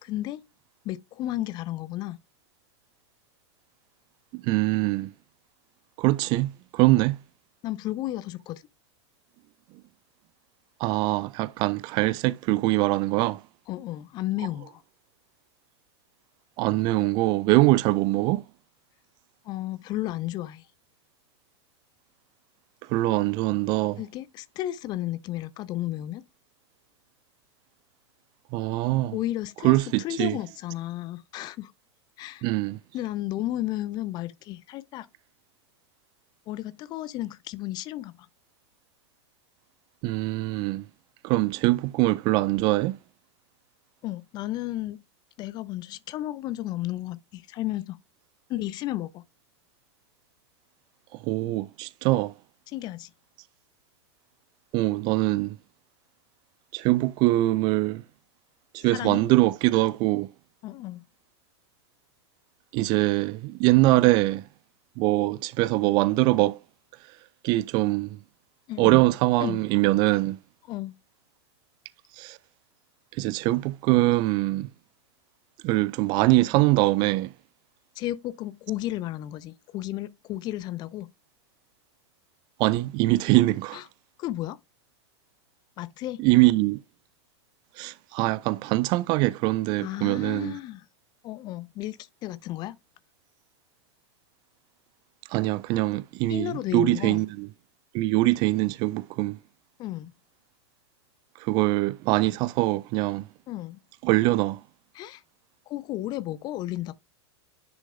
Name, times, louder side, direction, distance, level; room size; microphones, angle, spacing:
voice 1, 0.0-0.4 0.8-2.2 7.6-8.6 13.7-14.8 19.4-20.6 24.0-26.2 29.1-31.7 32.2-32.5 32.9-35.1 36.5-38.3 44.0-45.0 45.4-48.0 48.5-49.2 52.7-53.1 58.9-59.2 60.6-61.0 68.7-69.0 69.4-69.6 70.7-70.9 78.0-81.1 83.7-83.8 84.2-84.6 85.8-86.2 89.8-90.8 91.2-92.7 96.3-97.2 99.8-100.1 103.5-103.8 104.9-105.2 105.7-106.9, left 15 dB, 30° left, 0.6 m, -33 dB
voice 2, 4.4-5.1 6.0-7.2 10.8-13.4 16.6-18.4 22.9-24.0 28.5-29.1 29.6-30.4 32.4-32.8 40.0-40.8 41.2-43.0 51.3-52.3 54.7-55.5 56.7-58.0 58.8-60.3 62.7-64.4 65.0-66.6 67.4-68.1 68.8-70.4 72.2-72.4 73.2-74.7 75.6-77.3 82.6-83.8 86.2-86.8 87.8-90.5 95.3-97.5 97.9-99.4 101.4-103.2 104.0-104.6, right 19 dB, 30° right, 0.4 m, -23 dB
10.0 x 6.0 x 2.3 m
figure-of-eight pair, 95°, 15 cm